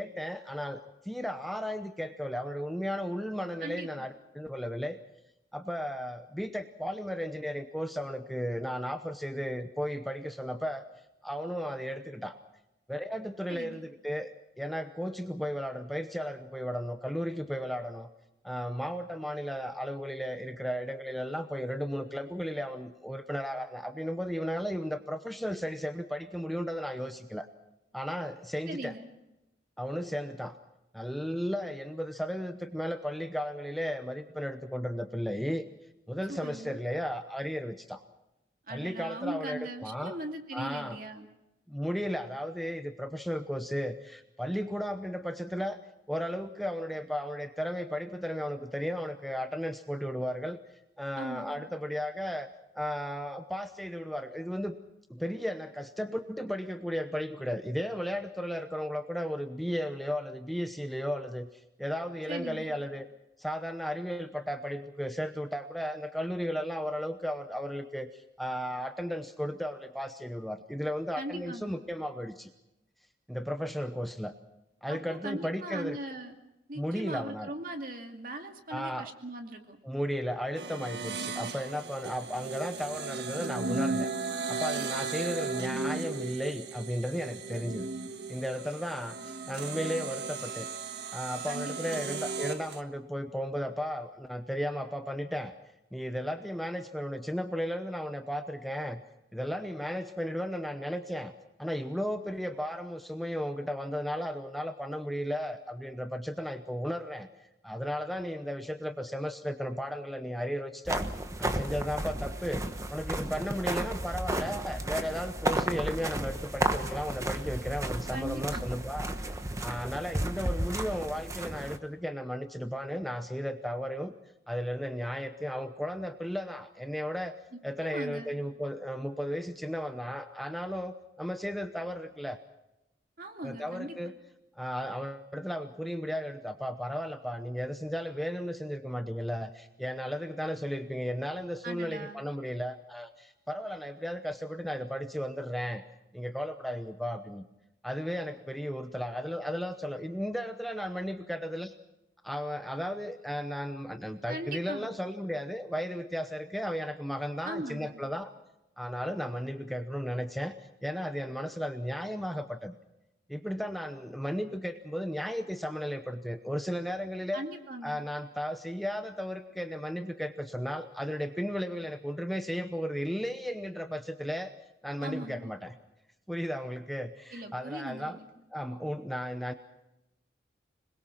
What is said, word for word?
கேட்டேன். ஆனால் தீர ஆராய்ந்து கேட்கவில்லை. அவனுடைய உண்மையான உள் மனநிலையை நான் கண்டிப்பா. அறிந்து கொள்ளவில்லை. அப்ப பிடெக் பாலிமர் என்ஜினியரிங் கோர்ஸ் அவனுக்கு நான் ஆஃபர் செய்து போய் படிக்க சொன்னப்ப, அவனும் அத எடுத்துக்கிட்டான். விளையாட்டுத் துறையில சரிங்க. இருந்துகிட்டு, ஏன்னா கோச்சுக்கு போய் விளையாடணும், பயிற்சியாளருக்கு போய் விடணும், கல்லூரிக்கு போய் விளையாடணும். அ மாவட்ட, மாநில அளவுகளிலே இருக்கிற இடங்களில் எல்லாம் போய் இரண்டு, மூன்று கிளப்புகளிலே அவன் உறுப்பினராக இருந்தான். அப்படின்னும்போது இவனால இந்த புரொஃபஷனல் ஸ்டடீஸ் எப்படி படிக்க முடியும்ன்றத நான் யோசிக்கல. ஆனா செஞ்சுட்டேன். சரிங்க. அவனும் சேர்ந்துட்டான். நல்ல எண்பது சதவீதம் மேல பள்ளி காலங்களிலே மதிப்பெண் எடுத்துக் கொண்டிருந்த பிள்ளை, முதல் சூப்பருங்க. செமஸ்டர்லயே அரியர் வச்சுட்டான். பள்ளி அடடா! காலத்துல அவனுக்கு அவன் அந்த எடுப்பான். விஷயம் வந்து ஆ தெரியல இல்லையா? முடியல. அதாவது இது புரொஃபஷனல் கோர்ஸு. பள்ளிக்கூடம் அப்படின்ற பட்சத்துல ஓரளவுக்கு அவனுடைய ப அவனுடைய திறமை, படிப்பு திறமை அவனுக்கு தெரியும். அவனுக்கு அட்டெண்டன்ஸ் போட்டு விடுவார்கள். அ ஆமா. அடுத்தபடியாக ஆ பாஸ் செய்து விடுவார்கள். இது வந்து பெரிய என்ன கஷ்டப்பட்டு படிக்கக்கூடிய படிப்பு கிடையாது. இதே விளையாட்டுத் துறையில இருக்கிறவங்கள கூட ஒரு பிஏலயோ அல்லது பிஎஸ்சிலயோ அல்லது ஏதாவது இளங்கலை சரிங்க. அல்லது சாதாரண அறிவியல் பட்ட படிப்புக்கு சேர்த்து விட்டா கூட, இந்த கல்லூரிகள் எல்லாம் ஓரளவுக்கு அவர் அவர்களுக்கு அ அட்டெண்டன்ஸ் கொடுத்து அவர்களை பாஸ் செய்து விடுவார். இதுல வந்து அட்டெண்டன்ஸும் கண்டிப்பாங்க. முக்கியமா போயிடுச்சு. இந்த புரொஃபஷனல் கோர்ஸ்ல. அதுக்கு அப்போ அடுத்தது கண்டிப்பா அந்த படிக்கிறதற்கு நிச்சயமா முடியல அவனுக்கு அவனால. ரொம்ப அது பேலன்ஸ் ஆ பண்ணவே கஷ்டமா இருந்திருக்கும். முடியல. அழுத்தமாயி போச்சு. அப்ப என்ன பண்ண அப் அங்க தான் தவறு நடந்தத நான் உணர்ந்தேன். அப்ப அது நான் செய்ததில் நியாயம் இல்லை அப்படின்றது எனக்கு தெரிஞ்சது. இந்த இடத்துல தான் நான் உண்மையிலேயே வருத்தப்பட்டேன். அ அப்ப அவனிடத்துல கண்டிப்பா. இரண்டா இரண்டாம் ஆண்டு போய் போகும்போது, "அப்பா நான் தெரியாம அப்பா பண்ணிட்டேன். நீ இது எல்லாத்தையும் மேனேஜ் பண்ணணும். சின்ன பிள்ளையிலேருந்து நான் உன்னை பார்த்துருக்கேன். இதெல்லாம் நீ மேனேஜ் பண்ணிடுவேன்னு நான் நெனச்சேன். ஆனா இவ்ளோ பெரிய பாரமும், சுமையும் உன்கிட்ட வந்ததுனால, அது உன்னால பண்ண முடியல அப்படின்ற பட்சத்த நான் இப்ப உணர்றேன். அதனால தான் நீ இந்த விஷயத்துல இப்ப செமஸ்டர் இத்தன பாடங்கள்ல நீ அரியர் வச்சுட்ட. நீ செஞ்சது தான்ப்பா தப்பு. உனக்கு இது பண்ண முடியலன்னா பரவால்ல. வேற ஏதாவது கோர்ஸ் எளிமையா நம்ம எடுத்து படிக்க வைக்கலாம். உன்ன படிக்க வைக்கிறேன். உனக்கு சம்மதம்னா கண்டிப்பா. சொல்லுப்பா. அ அதனால இந்த ஒரு முடிவ உன் வாழ்க்கையில நான் எடுத்ததுக்கு என்ன மன்னிச்சிடுப்பான்னு நான் செய்த தவறையும், அதில இருந்த நியாயத்தையும் அவன் குழந்தை பிள்ளை தான். என்னைய விட எத்தன நிச்சயமாங்க. இருபத்தி ஐந்து, முப்பது அ முப்பது வயசு சின்னவன் தான். ஆனாலும் நம்ம செய்தது தவறு இருக்குல்ல. அந்த ஆமாங்க. தவறுக்கு கண்டிப்பா. அ அவனிடத்துல அவன் புரியும்படியாக எடுத்து, "அப்பா பரவால்லப்பா. நீங்க எத செஞ்சாலும் வேணும்னு செஞ்சிருக்க மாட்டீங்கல்ல. என் நல்லதுக்கு தானே சொல்லியிருப்பீங்க. என்னால இந்த அடடா! சூழ்நிலைக்கு பண்ண முடியல. அ பரவால்ல நான் எப்படியாவது கஷ்டப்பட்டு நான் இத படிச்சு வந்துடுறேன். நீங்க கவலைப்படாதீங்கப்பா" அப்படின்னு. அதுவே எனக்கு பெரிய உறுத்தலா அதுல அதெல்லாம் சொல்ல இந்த இடத்துல நான் மன்னிப்பு கேட்டதில, அவன் அதாவது அ நான் ம கண்டிப்பா. தகுதியிலலாம் சொல்ல முடியாது. வயது வித்தியாசம் இருக்கு. அவன் எனக்கு மகன் தான். சின்ன ஆமாங்க. பிள்ளை தான். ஆனாலும் நான் மன்னிப்பு கேட்கணும்னு நெனச்சேன். ஏன்னா, அது என் மனசுல அது நியாயமாகப்பட்டது. இப்படித்தான் நான் மன்னிப்பு கேட்கும்போது நியாயத்தை சமநிலைப்படுத்துவேன். ஒரு சில நேரங்களிலே அ கண்டிப்பாங்க. நான் த செய்யாத தவறுக்கு என்னை மன்னிப்பு கேட்கச் சொன்னால், அதனுடைய பின்விளைவுகள் எனக்கு ஒன்றுமே செய்யப் போகிறது இல்லை என்கின்ற பட்சத்திலே, நான் மன்னிப்பு கேட்க ஆமாங்க. மாட்டேன். புரியுதா உங்களுக்கு? இல்ல அதனா புரியுதுங்க அதனால் எனக்கு. ஆமா. உன் நான் நான்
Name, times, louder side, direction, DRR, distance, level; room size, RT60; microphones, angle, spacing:
voice 1, 0.0-5.0 5.5-10.9 11.2-12.4 12.9-18.1 18.4-27.5 27.9-28.9 29.8-30.6 30.9-35.6 36.1-38.0 38.7-40.2 40.5-41.0 41.7-45.8 46.1-50.6 51.0-52.5 52.7-54.8 55.1-63.1 63.4-72.5 73.3-74.3 74.8-76.0 76.8-77.5 78.7-79.1 79.8-84.1 84.5-87.9 88.3-90.7 91.1-95.5 95.9-99.0 99.3-101.3 101.6-111.1 111.4-112.6 112.9-119.1 119.6-124.1 124.5-127.3 127.6-132.4 133.4-134.1 134.6-145.8 146.1-147.4 147.8-151.7 152.2-158.3 158.8-160.5 160.8-162.8 163.3-167.4 167.8-174.5 174.8-175.8 176.3-178.2 178.5-179.5, equal, ahead, 7 dB, 0.8 m, -35 dB
voice 2, 3.6-4.1 13.5-13.8 28.7-29.1 36.3-36.8 38.7-41.3 51.2-51.6 62.3-62.7 71.2-71.8 74.9-76.3 76.7-79.8 91.5-92.2 118.1-118.8 127.8-128.3 133.2-134.0 141.6-142.2 154.3-154.9 157.4-158.0 167.3-168.0 175.0-175.5 177.3-178.3, right 1 dB, 50° right, 4 dB, 2.4 m, -39 dB
sound 1, 80.5-92.8, right 4 dB, 70° right, 1.5 m, -36 dB
sound 2, 110.9-121.8, right 1 dB, 15° right, 1.2 m, -33 dB
26.0 x 21.5 x 5.9 m, 0.90 s
head